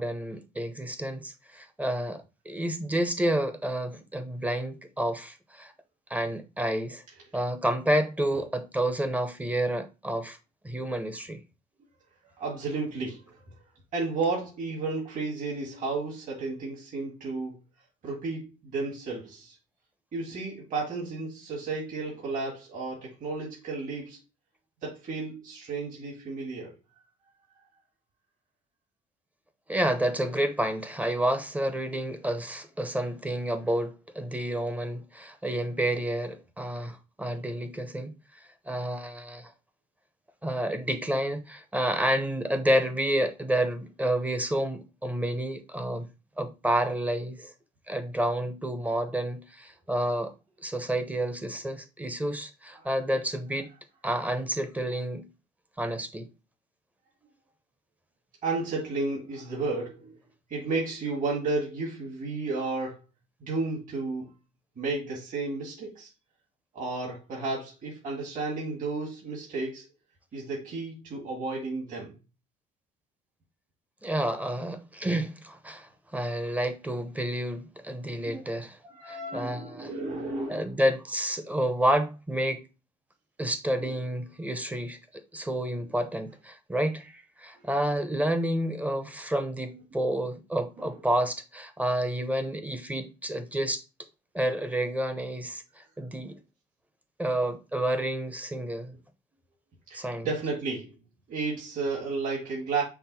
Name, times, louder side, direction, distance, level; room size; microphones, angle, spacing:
voice 1, 0.0-5.7 6.1-7.0 7.3-10.4 10.6-11.4 29.7-38.1 38.7-39.5 40.4-46.1 46.4-47.5 47.9-50.3 50.6-53.7 54.0-55.3 55.8-56.3 74.0-78.8 79.1-79.9 80.5-82.6 83.4-93.8 94.3-96.4 97.2-99.0 99.9-100.3, right 1 dB, 10° right, 0.6 m, -29 dB
voice 2, 12.4-13.4 13.9-17.6 18.0-19.6 20.1-24.2 24.8-26.8 52.8-52.9 58.4-60.1 60.5-63.0 63.4-64.3 64.8-66.1 66.7-69.8 70.3-72.2 78.0-78.4 78.8-80.7 90.8-90.9 99.9-100.9 101.3-102.8, right 3 dB, 50° right, 2.1 m, -32 dB
5.8 x 2.0 x 4.1 m
cardioid pair, 110°, 17 cm